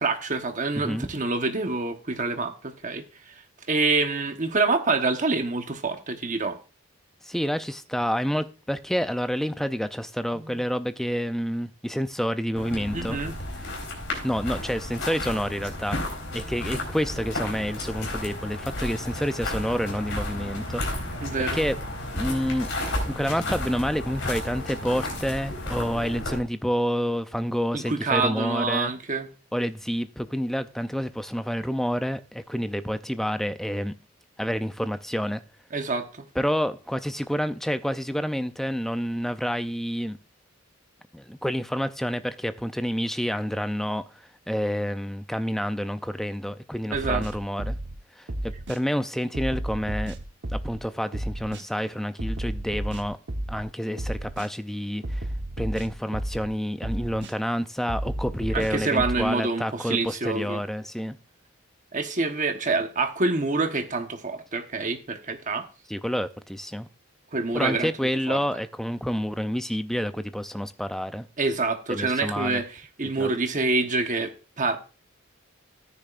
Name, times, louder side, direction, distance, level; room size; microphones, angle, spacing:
voice 1, 0.0-3.3 3.7-6.6 10.3-10.6 12.9-13.4 21.2-21.6 27.7-29.3 35.7-36.2 46.9-47.2 58.5-60.6 61.9-65.7 67.3-67.9 68.3-68.4 71.4-74.8, right 3 dB, 35° right, 1.1 m, -26 dB
voice 2, 0.8-1.1 7.2-13.2 14.2-16.0 16.3-21.8 22.1-22.7 23.1-28.9 29.5-33.9 34.4-35.4 36.4-40.2 41.1-44.0 44.5-47.8 48.2-50.2 50.5-53.2 53.5-55.3 55.6-61.2 65.9-66.9 67.5-71.3 71.9-72.6 73.2-73.3, equal, ahead, 0.4 m, -28 dB
walking on wood chips, 12.6-26.4, left 1 dB, 60° left, 4.2 m, -32 dB
sound 1, 46.9-48.0 48.3-48.8 49.3-50.8 51.1-51.6 52.2-53.6 54.0-54.5 55.0-56.5 56.8-57.3 57.9-59.3, right 1 dB, 55° right, 1.0 m, -32 dB
14.0 x 10.0 x 2.5 m
head